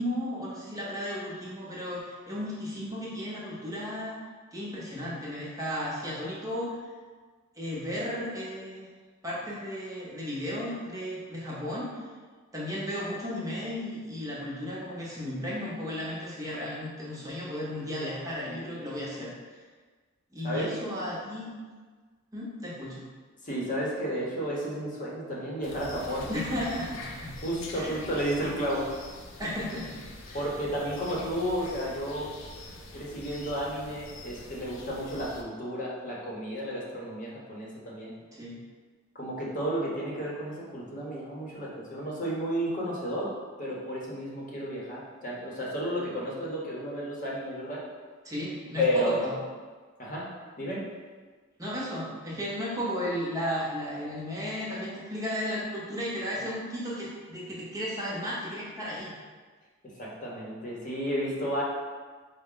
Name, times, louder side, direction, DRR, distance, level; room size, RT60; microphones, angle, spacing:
voice 1, 0.0-4.2 4.5-6.8 7.6-8.9 9.2-11.9 12.5-19.3 20.3-21.5 22.3-23.0 26.3-27.3 27.7-28.0 29.4-30.4 38.3-38.6 48.2-49.3 51.6-59.1, equal, 15° right, -6 dB, 0.7 m, -34 dB
voice 2, 23.4-26.3 27.4-28.9 30.3-32.3 32.9-38.1 39.1-43.3 43.6-47.8 48.8-49.3 50.0-50.3 50.6-50.8 59.8-61.6, equal, 40° left, -4 dB, 0.8 m, -32 dB
sound 1, 25.6-35.4, left 2 dB, 70° left, 0.5 m, -45 dB
4.7 x 2.1 x 3.7 m, 1.4 s
head